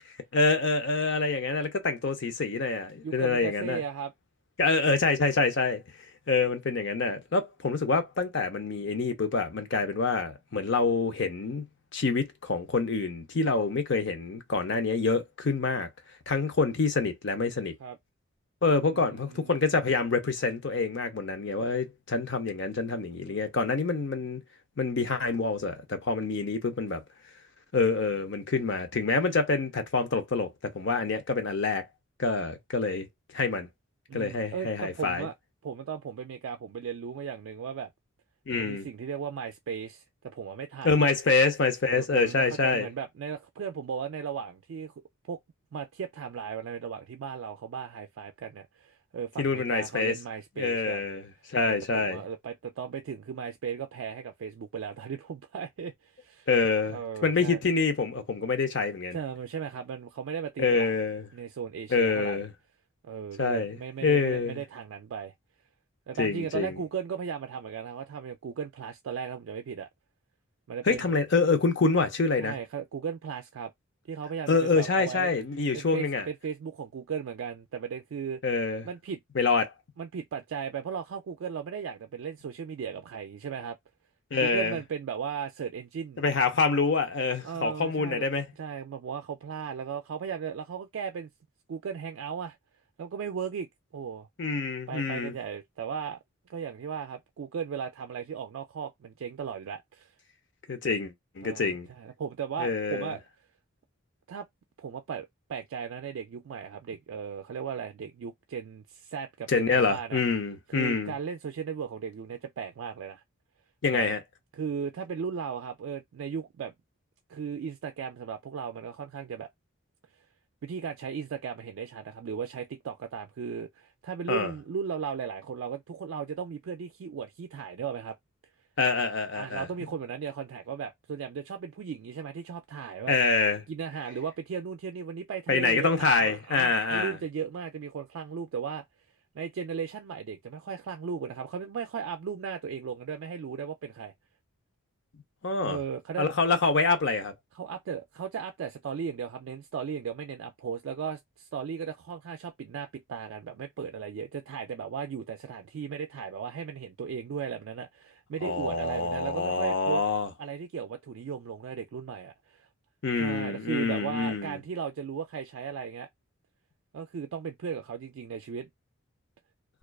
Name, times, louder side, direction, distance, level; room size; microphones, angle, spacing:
voice 1, 0.3-3.8 4.6-5.8 6.3-11.6 11.9-15.9 16.3-17.7 18.6-24.4 24.8-27.0 27.7-31.8 32.2-33.1 33.3-33.7 34.1-35.3 38.5-38.9 40.8-42.9 49.4-50.1 50.6-51.2 51.5-52.2 56.5-59.2 60.6-61.3 61.9-62.5 63.4-64.6 66.2-66.8 70.9-72.6 74.5-76.3 78.4-78.9 79.3-79.7 84.3-84.8 86.2-88.4 94.4-95.3 100.7-101.9 102.6-103.1 109.5-111.1 113.8-114.2 124.3-124.5 128.8-129.7 133.1-133.6 135.5-137.1 145.4-145.8 146.2-147.3 158.4-160.3 163.0-164.6, left 4 dB, 55° left, 0.6 m, -26 dB
voice 2, 3.0-4.1 17.8-18.0 18.8-19.7 34.1-35.3 35.6-37.9 38.6-40.9 41.9-44.9 45.3-45.4 45.7-51.1 51.7-56.5 56.9-57.6 59.1-60.9 61.3-62.4 63.1-65.3 66.1-69.9 70.7-71.1 72.4-73.7 74.1-75.3 75.7-78.4 78.8-79.2 80.0-83.8 84.4-86.2 87.4-88.3 88.6-91.3 91.7-92.6 93.0-93.7 93.9-94.3 94.9-96.2 96.5-100.1 101.4-103.2 104.3-104.5 104.8-110.2 110.7-113.2 113.9-114.1 114.5-116.7 117.3-119.5 120.6-128.1 129.3-133.1 133.7-138.8 139.3-144.1 145.6-146.3 147.5-160.0 160.4-162.7 163.2-166.1 166.9-168.7, right 7 dB, 70° right, 0.3 m, -36 dB
2.4 x 2.2 x 2.3 m
head